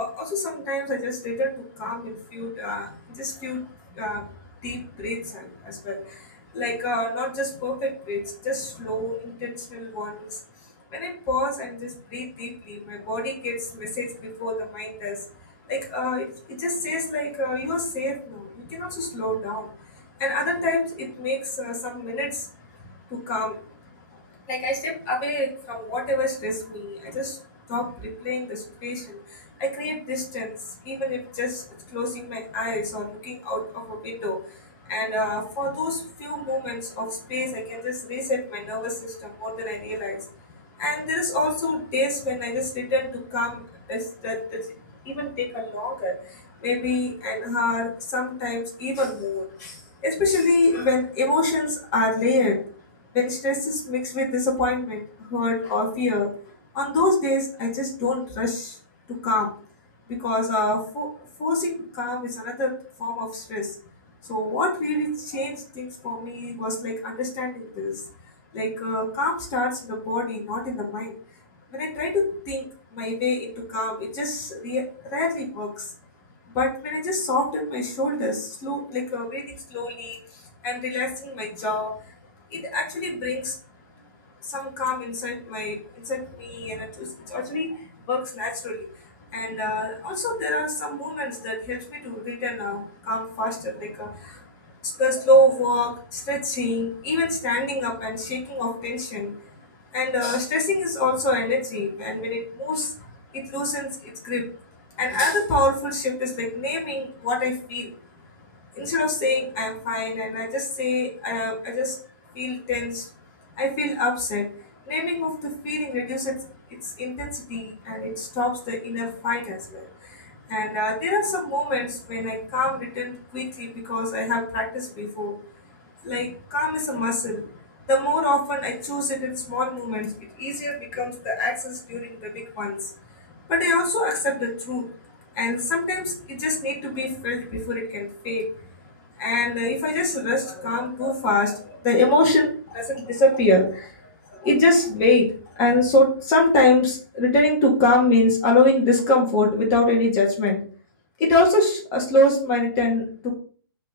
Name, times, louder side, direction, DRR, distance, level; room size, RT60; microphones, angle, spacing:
voice 1, 0.0-4.3 4.6-10.4 10.9-15.2 15.7-22.5 23.1-24.2 24.4-27.4 27.7-40.3 40.8-44.7 45.0-52.6 53.1-56.3 56.7-58.8 59.1-59.5 60.1-62.7 63.0-63.8 64.2-68.0 68.5-71.2 71.7-72.7 72.9-75.9 76.5-82.1 82.5-83.6 84.4-89.0 89.3-94.5 94.8-99.6 99.9-104.5 105.0-107.9 108.7-112.0 112.3-113.1 113.5-125.4 126.0-127.6 127.9-134.9 135.3-150.6 151.2-153.3, left 2 dB, 25° left, 0 dB, 2.2 m, -26 dB
5.6 x 4.9 x 3.9 m, 0.42 s
figure-of-eight pair, 125°, 12 cm